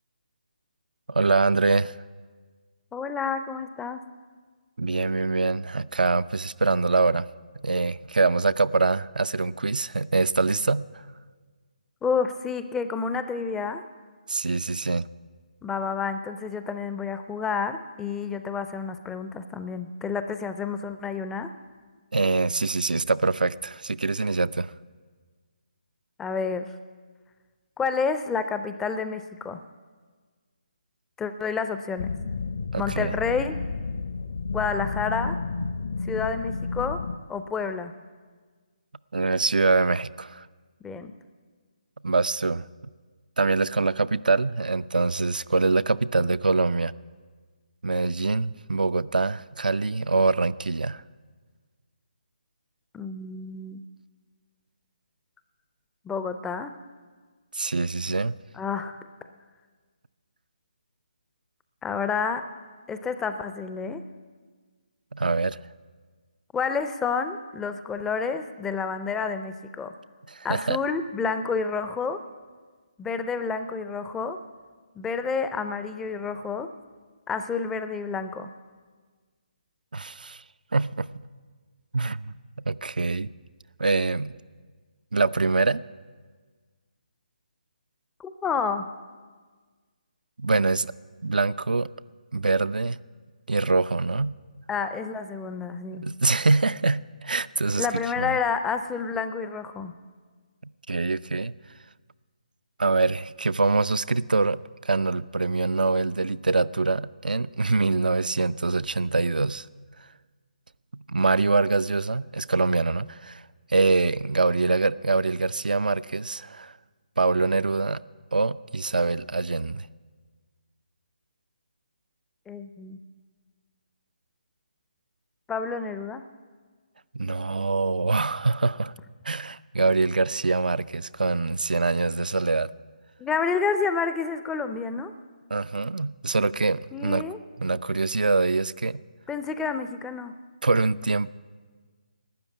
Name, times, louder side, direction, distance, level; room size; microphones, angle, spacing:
voice 1, 1.1-2.0 4.8-7.3 7.6-10.9 14.3-15.1 22.1-24.7 32.7-33.2 39.1-40.5 42.0-42.7 43.4-46.9 47.8-51.0 57.5-58.4 65.1-65.6 70.3-70.8 79.9-80.4 80.7-81.1 81.9-82.3 82.7-83.3 83.8-84.3 85.1-85.8 90.4-90.9 91.2-91.9 92.3-93.0 93.5-94.4 95.9-97.9 98.2-98.4 100.9-101.5 102.8-104.6 104.8-109.7 111.1-113.4 113.7-116.7 117.2-118.0 118.3-119.9 127.1-128.9 129.3-132.7 135.5-137.2 137.6-139.0 140.6-141.3, right 3 dB, 80° right, 0.3 m, -24 dB
voice 2, 2.9-4.0 12.0-13.8 15.6-21.5 26.2-26.7 27.8-29.6 31.2-32.1 32.8-33.6 34.5-35.4 36.1-37.0 37.3-37.9 40.8-41.1 52.9-53.8 56.1-56.7 58.6-59.0 61.8-62.5 62.9-64.0 66.5-69.9 70.4-72.2 73.0-74.4 75.0-76.7 77.3-78.5 88.2-88.9 94.7-96.1 97.8-99.9 122.5-123.0 125.5-126.2 133.2-135.1 136.9-137.4 139.3-140.3, left 5 dB, 5° left, 0.4 m, -29 dB
sound 1, 32.0-37.2, left 4 dB, 60° left, 0.7 m, -31 dB
12.5 x 8.8 x 8.3 m
figure-of-eight pair, 150°, 5 cm